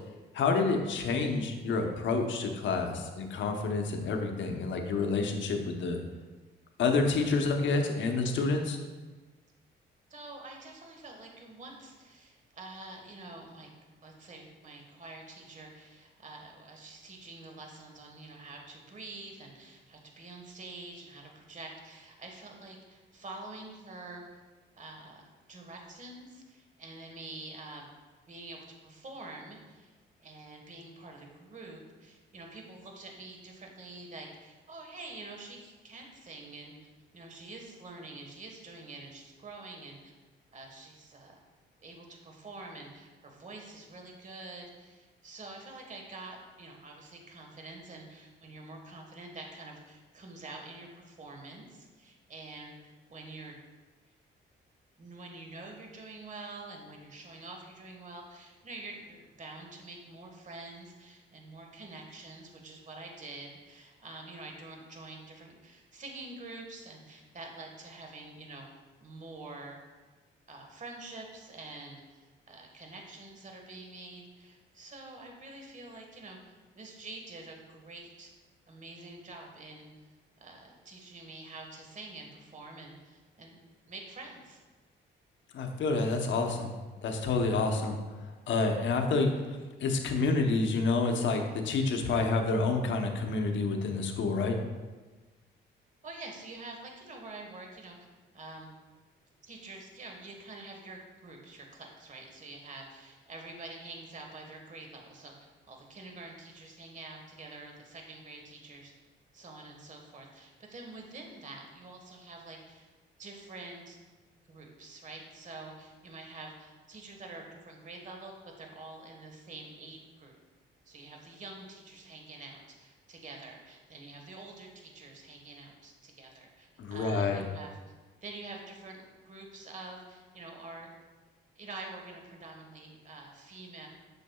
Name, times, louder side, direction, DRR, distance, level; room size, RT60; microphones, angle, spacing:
voice 1, 0.3-6.0 6.8-8.8 85.5-86.7 87.0-88.0 88.5-89.5 89.8-94.6 126.8-127.4, left 3 dB, 70° left, 4 dB, 0.9 m, -28 dB
voice 2, 10.1-13.7 14.0-24.2 24.7-27.9 28.3-29.9 30.2-36.7 37.1-40.1 40.5-41.4 41.8-53.6 55.0-68.7 69.0-69.8 70.5-78.3 78.7-80.1 80.4-83.6 83.9-84.6 96.0-98.0 98.3-98.7 99.4-108.9 109.3-112.9 113.2-114.0 114.5-120.4 120.8-127.7 128.2-130.9 131.6-133.9, right 2 dB, 40° right, 2 dB, 1.4 m, -47 dB
8.0 x 6.4 x 2.3 m, 1.3 s
cardioid pair, 90°, 20 cm